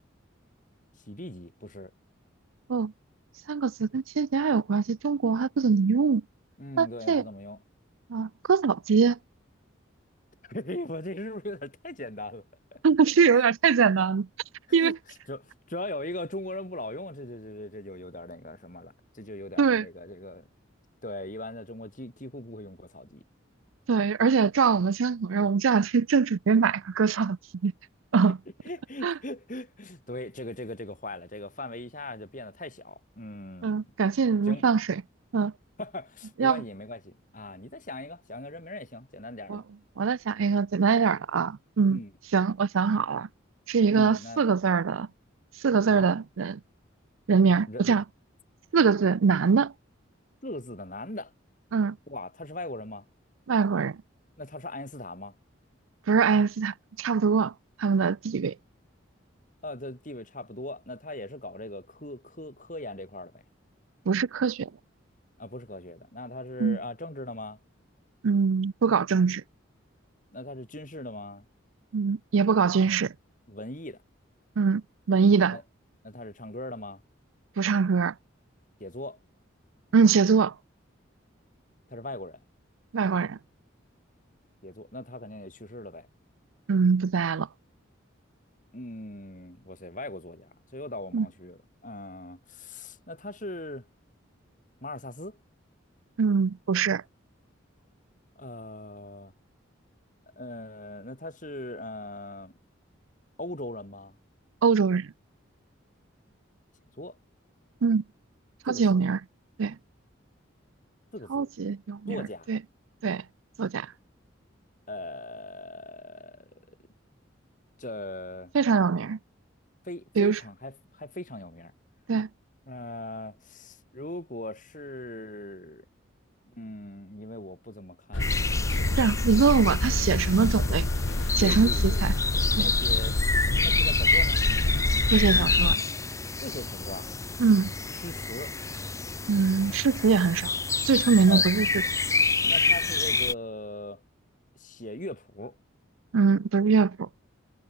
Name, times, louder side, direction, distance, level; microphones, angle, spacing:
voice 1, 1.1-1.9 6.6-7.6 10.4-12.8 13.3-13.4 14.7-14.9 15.3-20.5 21.0-23.2 28.2-28.3 28.6-33.9 34.5-34.7 35.8-39.6 41.9-42.1 43.9-44.4 45.9-46.1 47.7-48.0 50.4-51.3 52.1-53.0 54.4-55.3 59.6-63.4 65.4-67.6 70.3-71.4 73.5-74.0 75.5-75.6 76.0-77.0 78.8-79.2 81.9-82.4 84.6-86.1 88.7-93.9 94.8-95.4 98.3-99.3 100.4-102.5 103.4-104.2 107.0-107.2 108.7-109.0 111.1-111.5 112.1-112.5 114.9-116.8 117.8-118.5 119.8-121.7 122.7-125.8 126.5-129.0 131.4-132.0 132.6-134.4 135.0-135.5 136.4-137.1 137.9-138.5 141.2-141.5 142.4-144.0 144.5-145.5, left 1 dB, 40° left, 6.7 m, -39 dB
voice 2, 3.5-6.2 6.8-7.2 8.1-9.2 12.8-14.3 14.7-15.0 19.6-19.9 23.9-27.7 28.1-28.4 29.0-29.1 33.6-35.0 35.3-35.5 36.4-36.6 39.5-39.6 40.0-42.0 42.3-43.3 43.7-45.1 45.6-46.6 47.3-48.0 48.7-49.7 51.7-52.0 53.5-54.0 56.1-57.5 57.8-58.6 64.1-64.7 66.6-66.8 68.2-69.4 71.9-73.1 74.6-74.8 75.1-75.6 77.6-78.1 79.9-80.5 82.9-83.4 86.7-87.5 91.1-91.3 96.2-97.0 104.6-105.1 107.8-108.0 108.7-109.2 109.6-109.8 111.3-112.6 113.0-113.2 113.6-113.9 118.5-119.2 120.2-120.4 122.1-122.3 129.0-130.9 131.4-132.1 132.6-132.7 135.1-135.8 137.4-137.7 139.3-140.5 140.8-141.7 146.1-147.1, right 5 dB, 85° right, 0.5 m, -23 dB
sound 1, 128.1-135.8, left 1 dB, 70° left, 1.6 m, -27 dB
sound 2, 128.2-143.3, left 4 dB, 15° left, 1.3 m, -28 dB
head